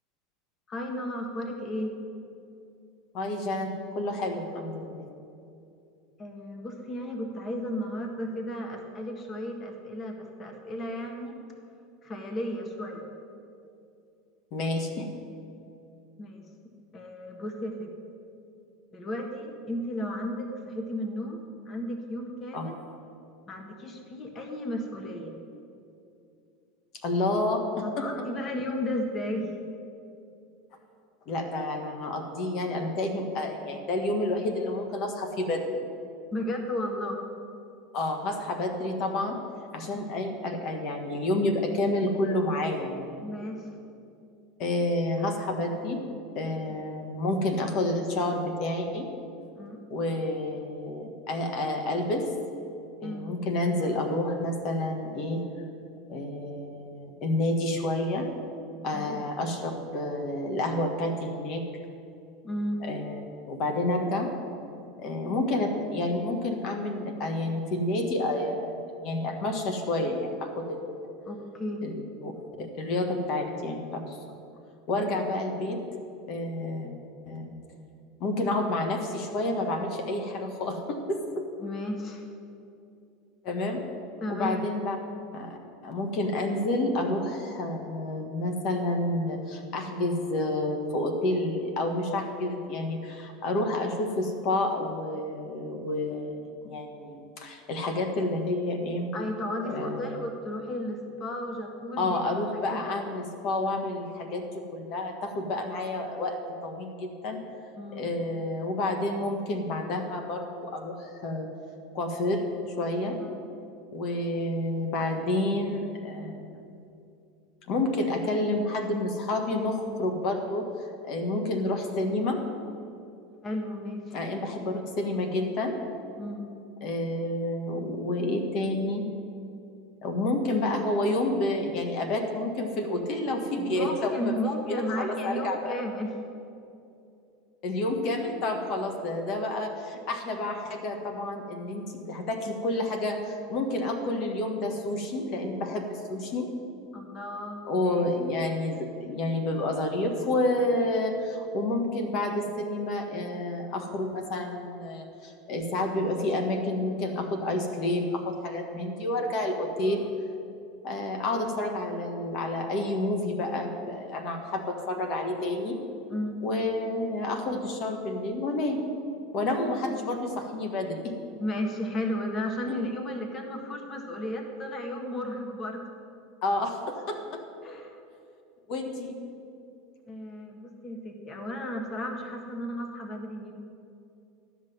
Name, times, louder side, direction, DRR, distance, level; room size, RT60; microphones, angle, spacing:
voice 1, 0.7-1.9 6.2-11.4 12.0-13.1 16.2-16.4 16.9-17.9 18.9-21.4 21.6-22.9 23.5-25.4 27.8-29.5 36.3-37.2 39.9-40.1 43.2-43.7 46.6-46.8 49.6-49.8 53.0-53.3 58.9-59.2 62.4-62.8 71.2-71.9 74.9-75.1 81.6-82.3 84.2-84.6 99.1-102.3 102.7-103.0 107.8-108.1 113.2-113.4 123.4-124.2 126.2-126.6 133.7-136.1 146.9-148.1 159.8-160.0 166.1-166.4 171.4-175.8 177.6-178.0 180.1-183.5, left 1 dB, 30° left, 3 dB, 1.5 m, -34 dB
voice 2, 3.1-5.1 14.5-15.1 22.5-22.7 27.0-28.0 31.3-35.6 37.9-39.4 39.7-43.1 44.6-46.0 46.3-49.0 49.9-52.3 53.0-55.4 56.1-58.3 58.8-61.6 62.8-63.2 63.5-64.3 65.0-71.1 71.8-72.3 72.6-74.2 74.9-75.8 76.3-76.9 77.3-77.6 78.2-81.4 83.4-83.8 84.3-85.0 85.3-85.6 85.8-96.4 96.6-99.1 99.7-100.2 102.0-106.4 106.6-107.4 107.9-111.5 111.9-112.4 112.8-113.2 113.9-116.6 117.7-122.4 124.1-125.8 126.8-129.0 130.0-134.3 134.7-135.7 137.6-146.5 147.7-160.0 160.8-165.8 166.4-168.8 169.3-171.1 176.4-177.2 178.7-179.2, left 2 dB, 55° left, 4 dB, 1.5 m, -29 dB
12.5 x 6.1 x 9.4 m, 2.6 s
supercardioid pair, 120°, 0 cm